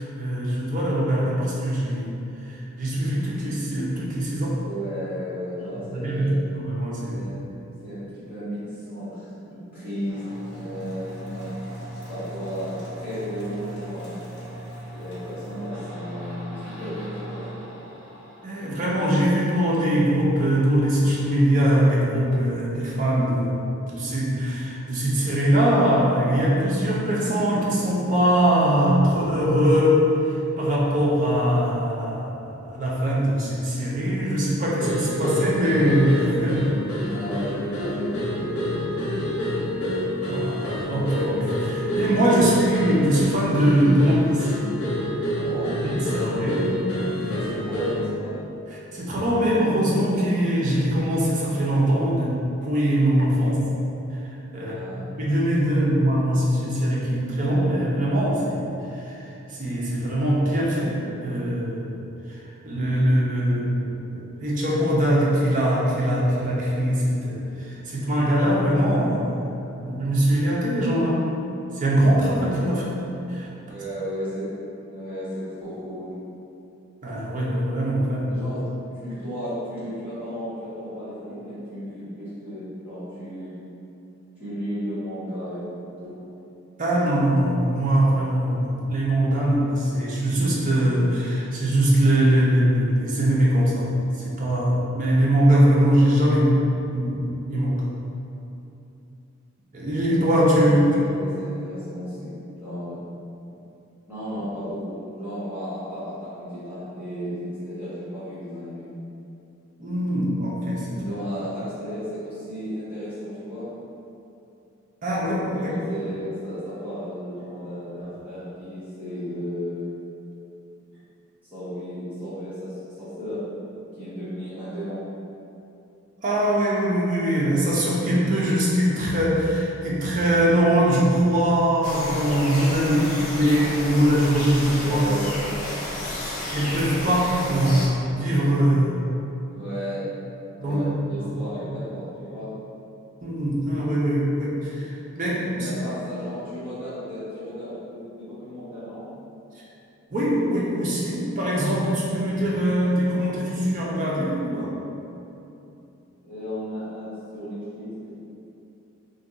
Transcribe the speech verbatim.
Euh, je dois le regarder parce que j'ai j'ai suivi toutes les, sais- toutes les saisons. Ouais, ouais, non, c'est Et du coup, vraiment, c'est... c'est c'est un petit peu un mix entre triste, euh, dynamique, histoire, voilà, très rigolo, tu vois. Les personnages sont super bien faits, quoi. Eh, vraiment, j'ai vu dans les groupes, euh, dans les social media, des groupes euh, des fans de, de, ces- de cette série-là. Il y a plusieurs personnes qui sont pas trop heureux par rapport à, à la fin de cette série. Je sais pas qu'est-ce qui s'est passé, mais Ouais, ah, ok, ok. Et moi, je suis, je suis fan de, de One Piece. One Piece, ah oui. c'est trop long, c'est trop long. C'est très long, mais heureusement que j'ai commencé, ça fait longtemps, depuis mon enfance. Euh, Ah, Depuis deux mille deux, normalement, c'est une série qui est très longue, mais vraiment, c'est, c'est, c'est vraiment bien fait. Euh, le, le, le, Eiichiro Oda qui l'a, qui l'a, qui l'a créé cette, cette manga-là, vraiment, euh, le monsieur, il est intelligent, là. C'est un grand travail qu'il a fait. Parce que, ouais, ouais, c'est ouais, c'est trop cool. ah, ouais, ouais, vraiment, vraiment. Genre, tu le dois, tu, tu attends, tu attends pas les films, mais tu, tu juste, euh, genre, tu, tu lis le manga et, et tout. Ah non, non, non, non, moi vraiment, les mangas, c'est juste, euh, c'est juste les, les, les, les- les ennemis comme ça. C'est pas. Mais les mangas, vraiment, j'ai jamais lu mm, les mangas. Et, et toi, tu. tu- Ouais, ouais, c'est intéressant aussi. Genre, euh, non, non, pas beaucoup. Genre, à, à part Attack on Titan, et c'est-à-dire, j'ai pas vu des animés. Hmm, ok, c'est très Genre, bien. Attack, c'est-à-dire, c'est aussi intéressant, tu vois. Ah oui, oui. Genre, c'est, ça, ça parle genre d'un d'un frère qui essaie de sauver, sauver sa, sa sœur qui est devenue un démon. Ah oui, oui, oui, oui, oui. Ça sûr qu'il peut juste être, euh, être euh, normal, je crois, dans un des nouvelles religions, je crois. Ouais, Ils peuvent pas euh, vivre euh, ouais, dans le. ouais, ils se battent avec la force, tu vois. Hmm, ah oui, oui, oui. Mais Mais à part ça, genre, tu regardes, tu regardes des, des documentaires, non? oui, oui, aussi. Par exemple, tu peux me dire euh, des commentaires que tu as regardés ou quoi? Et on a un sur Netflix.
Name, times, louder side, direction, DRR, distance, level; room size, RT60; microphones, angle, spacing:
voice 1, 0.0-2.2 2.8-4.6 5.9-7.3 18.4-30.0 30.3-36.7 40.3-44.5 45.8-47.4 48.7-53.6 54.5-58.7 58.9-59.1 59.5-62.0 62.7-69.5 69.8-71.2 71.7-72.8 73.3-73.5 77.0-78.4 86.8-93.9 94.2-96.6 96.9-97.8 99.7-100.9 104.4-104.5 109.8-110.9 115.0-115.7 126.2-135.0 136.5-137.2 137.5-137.9 138.1-139.1 140.6-141.3 143.2-144.9 145.2-145.7 150.1-154.7, equal, 35° right, -5 dB, 0.5 m, -22 dB
voice 2, 4.6-6.4 7.1-7.4 7.8-10.2 10.5-11.5 12.1-14.2 14.9-17.5 36.9-39.9 45.3-45.7 46.3-46.4 47.2-48.4 54.6-55.0 55.7-55.9 73.5-74.5 74.9-76.1 78.2-78.6 78.9-83.5 84.4-85.6 86.0-86.2 100.6-102.9 104.1-108.9 110.9-113.7 115.5-119.9 121.5-123.4 124.0-125.0 134.8-135.8 137.0-137.3 137.6-137.8 139.5-140.1 140.6-142.5 145.5-149.1 156.2-158.1, equal, 10° right, -16 dB, 1.0 m, -34 dB
sound 1, 10.0-19.6, right 1 dB, 50° left, 0.9 m, -39 dB
sound 2, 34.8-48.1, left 1 dB, 85° left, 0.7 m, -28 dB
sound 3, 131.8-137.9, left 1 dB, 35° left, 0.4 m, -32 dB
2.5 x 2.2 x 3.7 m, 2.8 s
head